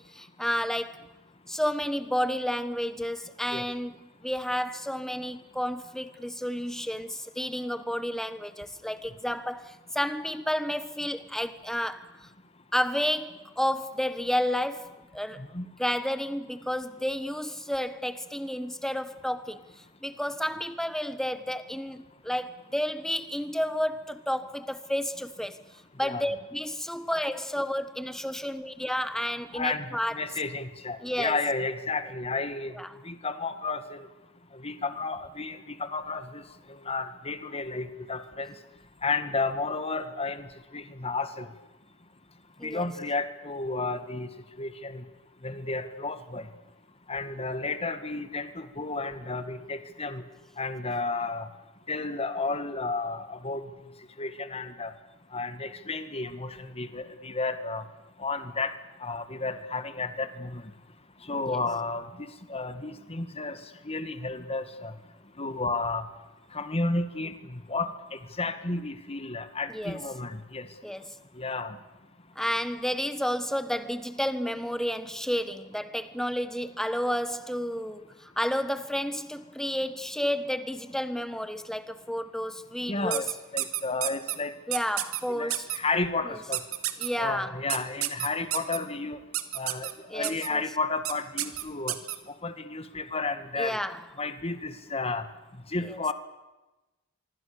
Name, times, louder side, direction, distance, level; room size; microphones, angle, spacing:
voice 1, 0.1-1.0 1.5-12.3 12.7-15.4 15.8-25.6 26.0-30.2 31.0-31.4 32.7-32.9 42.6-42.9 61.3-61.6 69.7-70.0 70.8-71.2 72.3-83.2 84.7-85.7 86.2-86.4 87.0-87.6 90.1-90.6 93.5-94.0 95.8-96.0, equal, ahead, 1.3 m, -31 dB
voice 2, 29.5-32.7 33.1-34.0 34.6-36.4 36.9-38.5 39.0-40.5 40.7-41.5 42.6-44.3 44.6-45.0 45.4-46.4 47.1-50.2 50.6-51.5 51.9-53.6 54.2-54.9 55.3-57.8 58.2-58.7 59.0-60.6 61.3-62.0 62.5-63.6 63.9-64.9 65.4-66.0 66.5-67.9 68.4-70.7 71.4-71.8 82.9-83.3 83.5-84.5 85.3-86.6 87.2-89.2 89.6-89.9 90.1-92.0 92.4-93.8 94.2-95.2 95.7-96.1, left 3 dB, 25° left, 1.9 m, -32 dB
sound 1, 83.1-84.4 84.7-85.2 85.5-85.8 86.5-87.1 87.7-88.8 89.3-89.9 90.2-90.5 91.0-91.1 91.4-92.2, right 14 dB, 75° right, 2.2 m, -29 dB
25.0 x 25.0 x 6.9 m
head